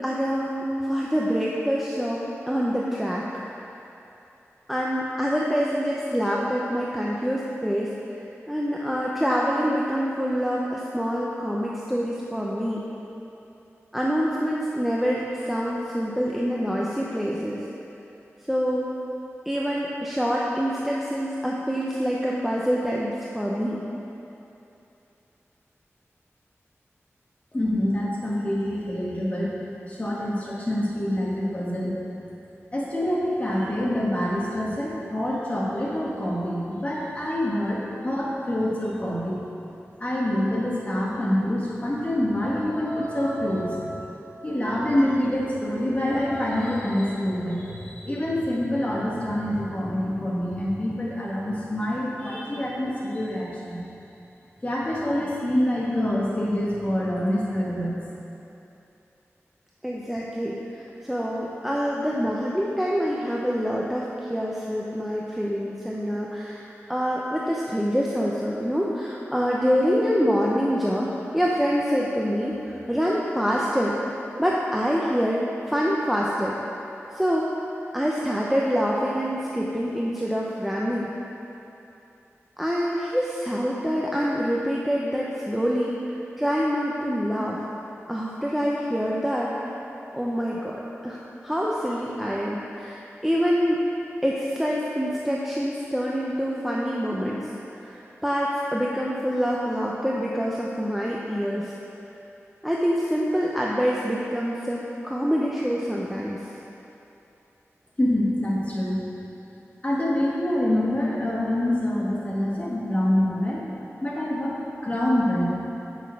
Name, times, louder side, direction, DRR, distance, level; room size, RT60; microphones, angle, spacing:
voice 1, 0.0-3.3 4.7-12.8 13.9-17.6 18.5-18.9 19.5-23.8 59.8-71.1 71.3-73.9 74.4-76.6 77.1-77.5 77.9-81.1 82.6-87.7 88.1-89.5 90.1-93.8 94.2-97.5 97.8-101.7 102.6-106.5, equal, 5° right, -4 dB, 0.7 m, -26 dB
voice 2, 27.5-29.5 29.9-32.0 32.7-39.4 40.0-44.1 44.4-53.8 54.6-58.1 108.0-109.0 109.8-113.7 114.0-115.5, left 1 dB, 25° left, -6 dB, 1.7 m, -26 dB
8.0 x 6.2 x 4.7 m, 2.9 s
wide cardioid pair, 85°, 5 cm